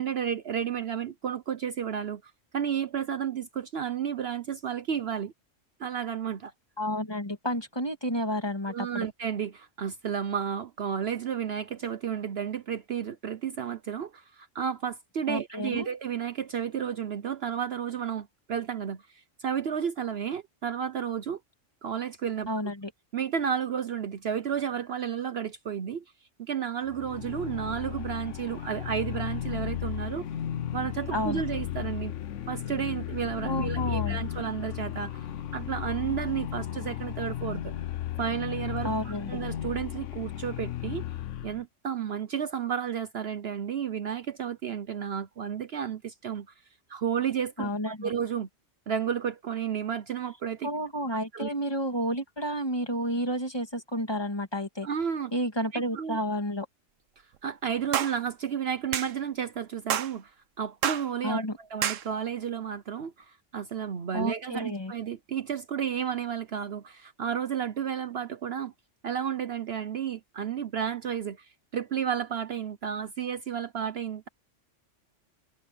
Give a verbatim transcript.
Hundred ready రెడీమేడ్‌గా I mean కొనుక్కొచ్చేసి ఇవ్వడాలు. కానీ ఏ ప్రసాదం తీసుకొచ్చినా అన్ని బ్రాంచెస్ వాళ్ళకి ఇవ్వాలి. అలాగనమాట. అవునండి. పంచుకొని తినేవారనమాట ఆ! అప్పుడు. అంతే అండి. అసల మా కాలేజ్‌లో వినాయక చవితి ఉండిద్దండి. ప్రతి ర్ ప్రతి సంవత్సరం ఆహ్, ఫస్ట్ డే ఓకే. అంటే ఏదైతే వినాయక చవితి రోజు ఉండిద్దో, తర్వాత రోజు మనం వెళ్తాం గదా! చవితి రోజు సెలవే. తర్వాత రోజు కాలేజ్‌కి వెళ్ళినప్పుడు అవునండి. మిగతా నాలుగు రోజులు ఉండిద్ది. చవితి రోజు ఎవరికి వాళ్ళ ఇళ్లల్లో గడిచిపోయిద్ది. ఇంకా నాలుగు రోజులు నాలుగు బ్రాంచీలు అదే ఐదు బ్రాంచీలు ఎవరైతే ఉన్నారో వాళ్ళ చేత అవును. పూజలు చేయిస్తారండి. ఫస్ట్ డే ఇంత్ వీళ్ళ వీళ్ళ ఓహో! ఈ బ్రాంచ్ వాళ్ళందరి చేత. అట్లా అందరిని first, second, third, fourth final year వరకు అవునండి. అందరు స్టూడెంట్స్‌ని కూర్చోపెట్టి ఎంత మంచిగా సంబరాలు చేస్తారంటే అండి, వినాయక చవితి అంటే నాకు అందుకే అంతిష్టం. హోలీ చేసుకుంటాం అదే అవునండి. రోజు. రంగులు కొట్టుకొని నిమజ్జనం అప్పుడైతే ఇంకా ఓహో! అయితే చెప్పక్కర్లేదు. మీరు హోలీ కూడా మీరు ఈ రోజే చేసేసుకుంటారనమాట అయితే. ఆ! ఈ అంటే గణపతి ఇప్పుడు ఉత్సవంలో. ఆ! ఐదు రోజులు లాస్ట్‌కి వినాయకుడి నిమజ్జనం చేస్తారు చూసారు? అప్పుడు హోలీ అవును. ఆడుకుంటామండి. కాలేజీలో మాత్రం అసల భలేగా ఓకే. గడిచిపోయేది. టీచర్స్ కూడా ఏం అనేవాళ్ళు కాదు. ఆ రోజు లడ్డూ వేలం పాట కూడా ఎలా ఉండేదంటే అండి, అన్ని బ్రాంచ్ వైస్ ట్రిపుల్ ఈ వాళ్ళ పాట ఇంత, సీఎస్‌సి వాళ్ళ పాట ఇంత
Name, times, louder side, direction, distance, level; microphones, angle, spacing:
voice 1, 0.0-2.2 2.5-5.3 5.8-6.5 8.6-21.4 21.8-22.5 23.1-26.0 26.4-30.3 30.7-32.1 32.5-35.2 35.5-37.7 38.2-41.0 41.4-46.5 46.9-48.5 48.9-50.7 51.3-51.5 54.8-55.3 55.7-56.2 57.4-68.7 69.0-74.3, right 8 dB, 60° right, 1.0 m, -32 dB
voice 2, 6.8-9.1 15.3-15.9 22.5-22.9 31.1-31.4 33.4-34.2 38.8-39.4 47.6-48.1 50.6-54.9 55.3-56.7 61.2-61.6 64.1-64.9, equal, 20° left, 2.2 m, -31 dB
sound 1, 26.9-41.6, left 11 dB, 75° left, 1.1 m, -35 dB
sound 2, 57.9-58.2 58.9-59.1 59.9-60.1 60.8-61.1 61.8-62.0, right 9 dB, 90° right, 1.2 m, -28 dB
omnidirectional pair, 1.3 m